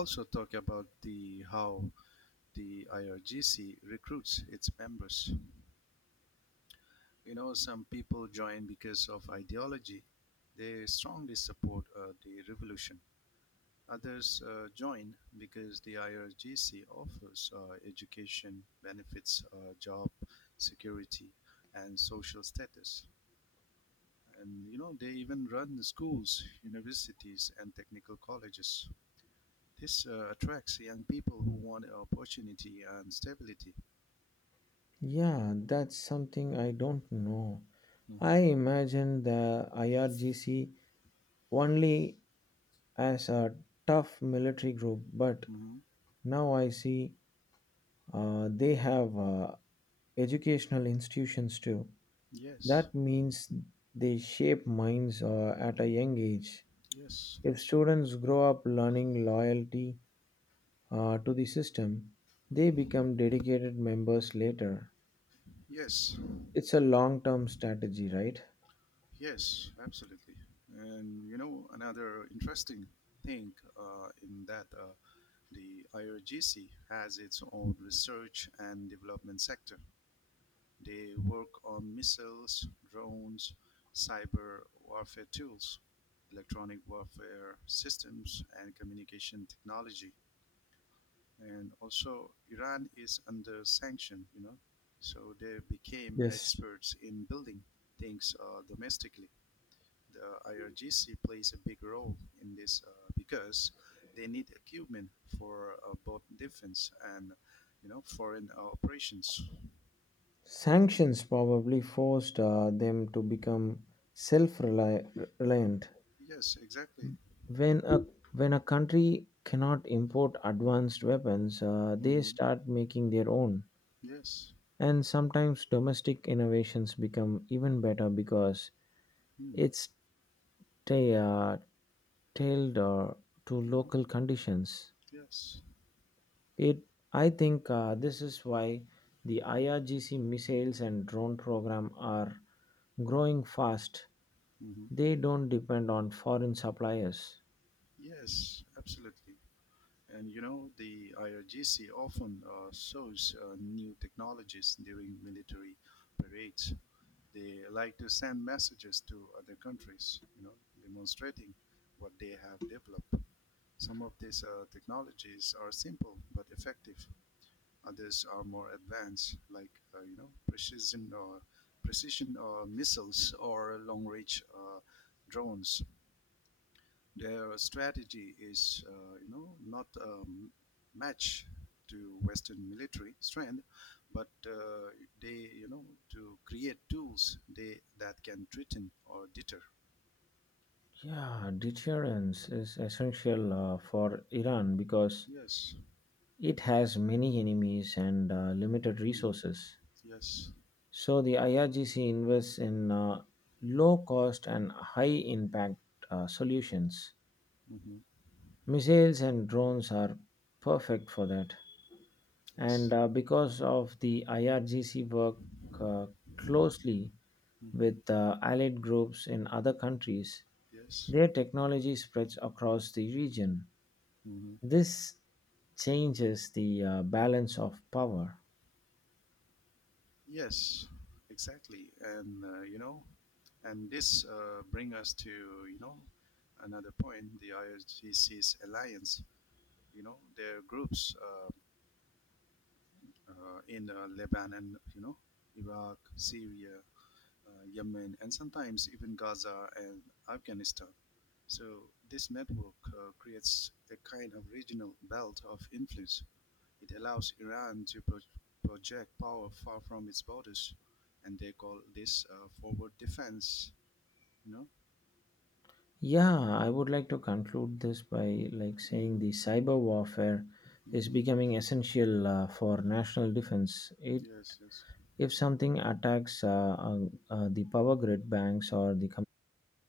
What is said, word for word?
Also talk about the how the I R G C recruits its members. You know, some people join because of ideology. They strongly support uh, the revolution. Others uh, join because the I R G C offers uh, education, benefits, uh, job security, and social status. And you know, they even run the schools, universities, and technical colleges. This uh, attracts young people who want opportunity and stability. Yeah, that's something I don't know. I Mhm. imagine the I R G C only as a tough military group, but Mhm. now I see uh, they have uh, educational institutions too. Yes, That means they shape minds uh, at a young age. yes, If students grow up learning loyalty uh, to the system, they become dedicated members later. yes, It's a long term strategy, right? yes, absolutely. And you know, another interesting thing uh, in that uh, the I R G C has its own research and development sector. They work on missiles, drones, cyber warfare tools, electronic warfare systems, and communication technology. And also, Iran is under sanction, you know, so they became Yes. experts in building things uh, domestically. The I R G C plays a big role in this uh, because they need equipment for uh, both defense and you know foreign uh, operations. Sanctions probably forced uh, them to become self reliant. Yes, exactly. When a when a country cannot import advanced weapons, uh, they Hmm. start making their own. Yes. And sometimes domestic innovations become even better because Hmm. it's ta- uh, tailored uh, to local conditions. Yes. It, I think uh, this is why the I R G C missiles and drone program are growing fast. Hmm. They don't depend on foreign suppliers. Yes, absolutely. And you know, the I R G C often uh, shows uh, new technologies during military parades. They like to send messages to other countries, you know, demonstrating what they have developed. Some of these uh, technologies are simple but effective. Others are more advanced, like uh, you know, precision or precision uh, missiles or long-range uh, drones. Their strategy is, uh, you know, not um, match to Western military strength, but uh, they, you know, to create tools they that can threaten or deter. Yeah, deterrence is essential uh, for Iran because Yes. it has many enemies and uh, limited Mhm. resources. Yes. So the I R G C invests in uh, low cost and high impact uh, solutions. Hmm. Missiles and drones are perfect for that. And Yes. uh, because of the I R G C work uh, closely Hmm. with uh, allied groups in other countries, Yes. their technology spreads across the region. Hmm. This changes the uh, balance of power. Yes. Exactly. And uh, you know, and this uh, bring us to you know another point: the I R G C's alliance. You know, their groups uh, uh, in uh, Lebanon, you know, Iraq, Syria, uh, Yemen, and sometimes even Gaza and Afghanistan. So this network uh, creates a kind of regional belt of influence. It allows Iran to pro- project power far from its borders, and they call this uh, forward defense. You know. Yeah, I would like to conclude this by like saying Hmm. the cyber warfare is Hmm. becoming essential uh, for national defense. It Yes. Yes. if something attacks uh, uh, uh, the power grid banks or the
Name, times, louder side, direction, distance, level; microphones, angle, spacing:
voice 1, 0.0-1.9 2.5-5.6 7.3-10.0 10.6-13.0 13.9-21.3 21.7-23.1 24.3-28.9 29.8-33.7 38.1-38.4 45.5-45.8 52.3-52.9 53.3-53.4 56.9-57.5 62.7-63.1 65.5-66.6 67.4-67.6 69.1-72.9 73.2-74.9 75.5-79.8 80.8-83.6 83.9-85.8 86.3-90.1 91.4-94.6 95.0-97.6 98.0-99.3 100.1-109.7 116.2-117.2 117.4-117.5 122.0-122.4 124.0-124.5 129.4-129.6 133.6-133.9 135.1-135.7 144.6-144.9 148.0-149.4 150.1-156.8 157.3-161.5 162.0-163.2 163.8-167.1 167.8-169.7 169.9-171.4 171.8-175.9 177.2-180.5 180.9-189.7 195.3-195.9 199.0-199.3 200.0-200.6 207.7-208.0 208.4-208.6 212.6-212.9 215.4-216.7 217.6-217.9 220.7-221.2 224.2-224.6 230.3-231.0 231.3-233.1 233.6-236.1 236.6-239.2 239.9-241.5 243.0-245.2 245.6-247.1 247.5-250.9 251.5-256.3 256.9-258.2 258.6-260.7 261.2-263.7 264.4-264.7 268.9-269.3 270.9-271.2 274.2-274.8, left 6 dB, 80° left, 2.0 m, -41 dB
voice 2, 35.0-37.6 38.2-40.7 41.5-42.1 43.0-45.5 46.2-47.1 48.1-49.6 50.2-51.9 52.6-53.6 53.9-56.6 57.4-60.0 60.9-62.1 62.5-64.9 66.6-68.5 96.2-96.5 100.6-100.7 110.5-113.8 114.2-115.9 117.0-117.2 117.5-123.6 124.8-128.7 129.5-129.9 130.9-131.6 132.4-133.2 133.5-134.9 136.6-136.8 137.1-138.9 139.2-142.4 143.0-144.1 144.9-147.4 162.6-162.7 191.0-195.3 196.4-199.8 200.9-203.2 203.6-205.8 206.1-207.1 208.7-210.2 210.6-211.8 212.6-215.4 215.7-216.1 216.4-217.1 217.7-220.4 221.1-223.7 224.6-225.1 225.8-228.4 266.0-274.3 274.8-274.9 275.2-279.2, left 3 dB, 20° left, 0.3 m, -31 dB
head